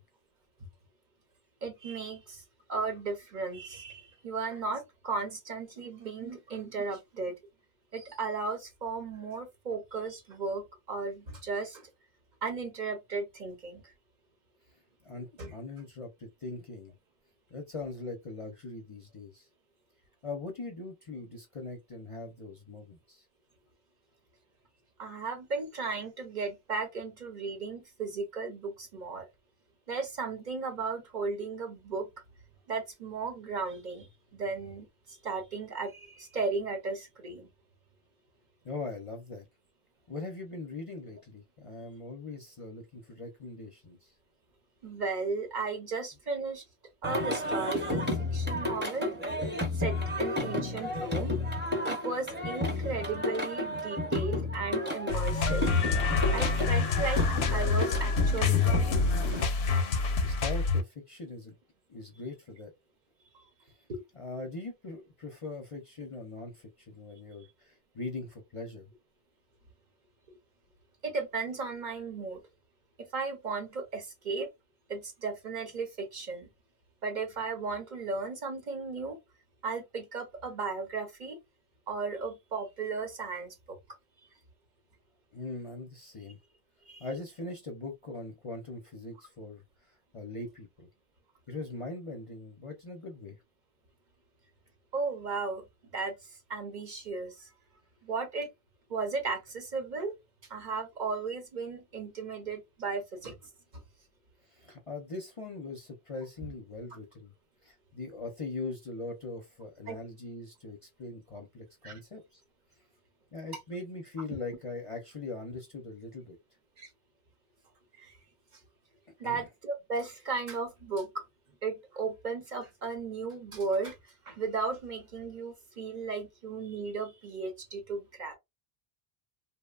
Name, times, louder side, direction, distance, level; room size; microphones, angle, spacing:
voice 1, 1.6-2.4 2.7-7.4 7.9-11.9 12.4-13.8 15.4-15.5 25.0-29.3 29.9-32.1 32.7-34.1 34.3-37.5 44.8-46.6 47.0-49.1 49.7-51.4 51.8-58.8 63.3-63.5 63.9-64.0 70.3-70.4 71.0-72.4 73.1-74.5 74.9-76.5 77.0-79.2 79.6-81.4 81.9-83.8 86.9-87.0 94.9-95.6 95.9-96.2 96.5-97.5 98.0-98.5 98.9-100.1 100.5-103.4 109.9-110.0 111.8-112.0 116.8-116.9 118.0-118.2 119.2-121.2 121.6-124.0 124.2-128.4, right 4 dB, 50° right, 0.8 m, -35 dB
voice 2, 14.7-17.0 17.5-19.5 20.2-23.2 38.6-39.5 40.1-44.1 60.2-61.5 61.9-62.7 63.6-63.7 64.1-68.9 85.3-86.4 87.0-90.9 91.5-93.4 104.4-107.3 107.6-112.4 113.3-116.4 119.2-119.5, left 3 dB, 40° left, 0.5 m, -41 dB
Singing, 47.0-59.4, left 2 dB, 10° right, 0.8 m, -32 dB
sound 1, 55.1-60.8, left 4 dB, 90° left, 0.8 m, -27 dB
2.9 x 2.1 x 2.3 m
omnidirectional pair, 1.0 m